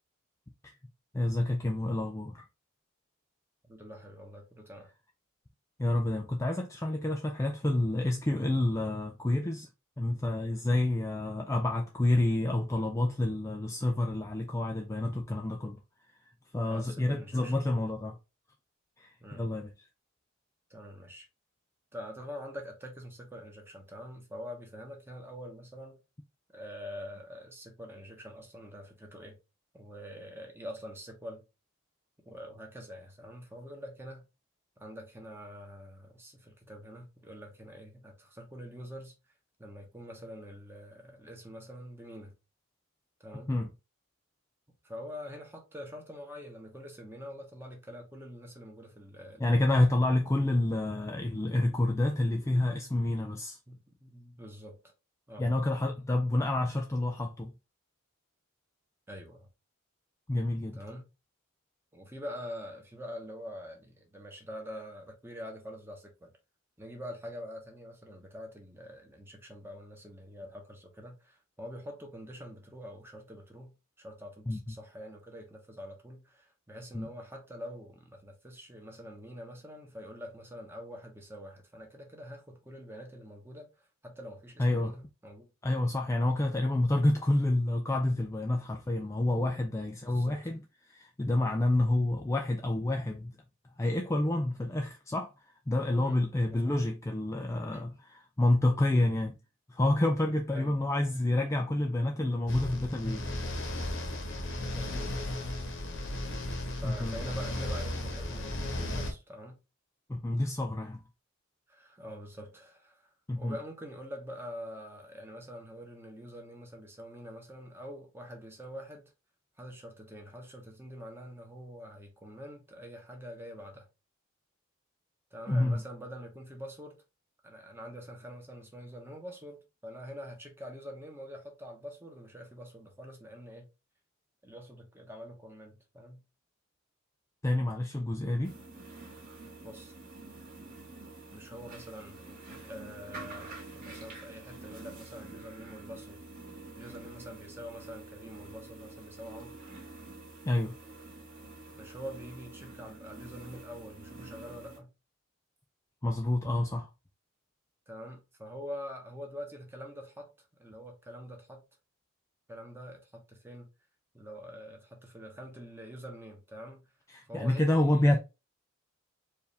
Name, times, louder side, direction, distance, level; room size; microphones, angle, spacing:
voice 1, 1.1-2.4 5.8-9.7 10.0-15.8 16.5-18.2 19.0-19.7 43.5-43.7 49.4-53.6 55.4-57.5 60.3-60.8 74.5-74.7 76.9-77.1 84.6-84.9 85.6-90.6 90.9-93.4 93.8-95.3 95.7-99.4 99.7-103.3 106.8-107.2 110.1-111.0 113.3-113.6 125.5-125.8 137.4-138.6 150.5-150.7 156.0-156.9 167.1-168.2, left 1 dB, 15° left, 0.3 m, -28 dB
voice 2, 3.7-4.9 16.6-17.5 19.2-19.4 20.7-21.3 21.9-26.0 26.5-29.4 29.7-31.4 32.2-34.2 34.8-39.1 39.6-42.3 43.2-43.6 44.8-49.7 53.7-54.8 55.3-55.5 59.1-59.5 60.7-61.1 61.9-66.3 66.8-85.5 89.9-90.4 96.0-96.2 96.5-96.8 97.7-97.8 100.5-100.9 104.7-105.4 106.7-109.6 111.7-113.1 113.4-119.1 119.6-123.9 125.3-127.0 127.4-133.7 134.4-136.2 139.6-139.9 141.3-142.2 142.6-146.2 146.8-149.6 151.7-154.9 157.9-161.6 162.5-163.7 164.1-166.9 167.3-168.2, equal, 10° right, 1.0 m, -45 dB
sound 1, 102.5-109.1, left 1 dB, 60° left, 1.1 m, -35 dB
sound 2, 138.4-154.8, right 2 dB, 40° right, 2.0 m, -47 dB
4.7 x 2.6 x 3.3 m
head